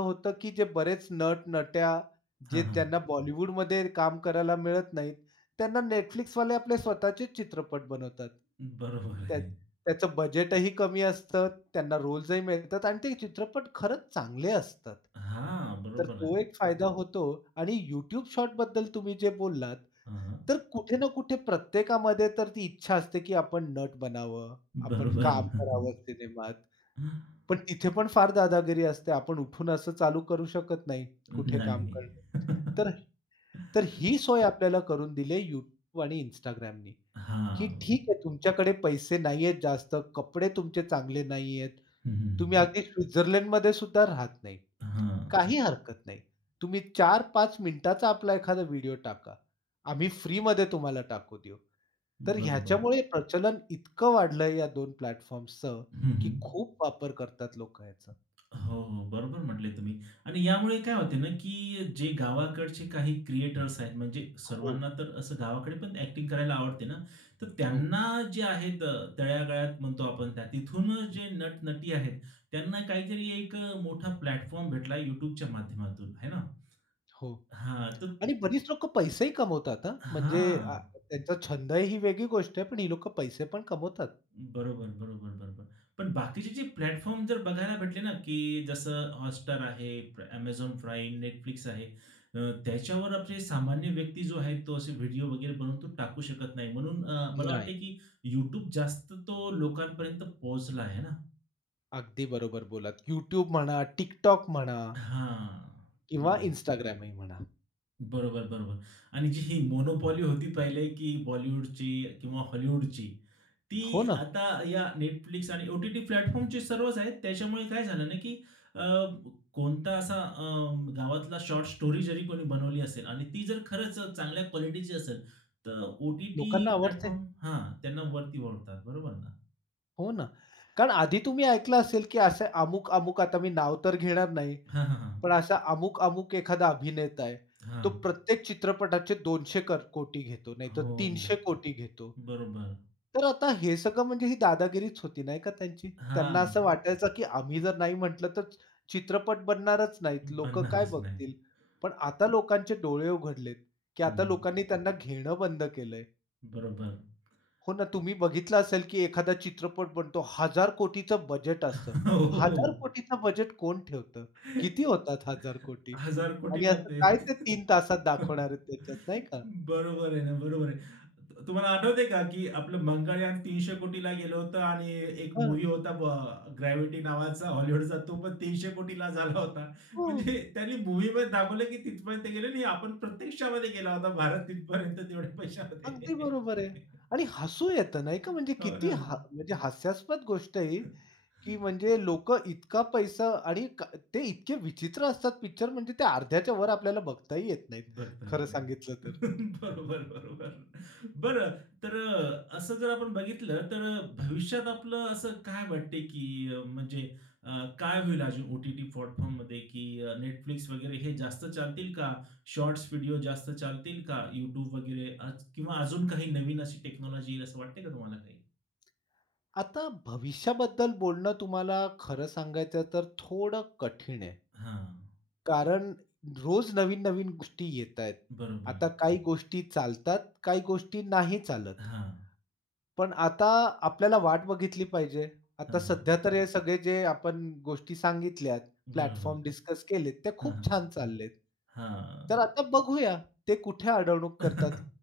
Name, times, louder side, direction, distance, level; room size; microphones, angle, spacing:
voice 1, 0.0-2.0 2.5-5.1 5.6-8.3 9.3-9.4 9.9-14.9 16.0-19.8 20.5-24.6 25.2-25.9 26.2-26.5 27.5-31.1 31.7-32.1 32.8-32.9 33.7-35.6 35.9-36.9 37.6-41.7 42.4-44.6 45.3-46.2 46.6-49.3 49.9-51.2 51.4-51.6 52.3-53.6 54.0-55.8 56.5-57.9 64.6-64.8 67.7-67.8 77.2-77.4 78.2-80.8 81.1-84.1 97.4-97.7 101.9-105.0 106.1-107.4 113.9-114.2 126.3-127.1 130.0-130.3 130.8-134.6 135.2-137.4 137.8-142.1 143.1-144.9 145.2-148.5 148.9-151.3 151.8-153.5 154.0-156.0 157.7-161.8 162.4-162.7 163.1-164.3 164.8-166.0 166.5-166.7 167.0-168.5 168.9-169.4 175.4-175.6 180.0-180.3 185.8-186.7 187.1-188.6 188.8-190.8 191.5-193.9 194.1-197.8 198.3-199.0 219.6-224.3 225.5-225.9 226.2-228.1 228.8-231.7 233.0-235.3 235.7-238.6 238.9-241.3 242.3-243.2 243.5-244.3 244.6-244.7, left 3 dB, 20° left, 0.4 m, -30 dB
voice 2, 2.5-2.8 8.6-9.5 15.1-16.3 20.1-20.4 24.7-25.6 27.0-27.2 31.3-32.2 32.5-32.6 33.5-33.8 37.1-37.8 42.0-42.5 44.8-45.3 52.2-52.7 55.9-56.4 58.5-72.1 72.5-76.4 77.5-78.1 80.0-80.7 84.3-85.6 86.0-90.0 90.3-97.9 98.2-100.2 100.4-101.2 104.9-105.7 106.1-106.5 108.0-113.1 113.7-125.2 125.6-129.3 134.7-135.2 137.6-138.0 140.7-141.3 142.2-142.8 146.0-146.5 150.2-151.2 154.1-154.3 156.4-157.0 161.7-162.7 164.4-164.7 165.9-167.1 168.8-169.1 169.4-185.9 188.6-189.2 191.4-191.6 197.9-198.6 199.0-201.5 201.8-207.1 207.4-212.2 212.5-218.4 224.5-225.0 228.3-228.8 231.8-232.1 235.7-236.0 238.9-239.3 240.4-240.6 241.7-242.3 244.4-244.5, right 1 dB, 75° right, 2.8 m, -33 dB
8.6 x 7.1 x 3.9 m
head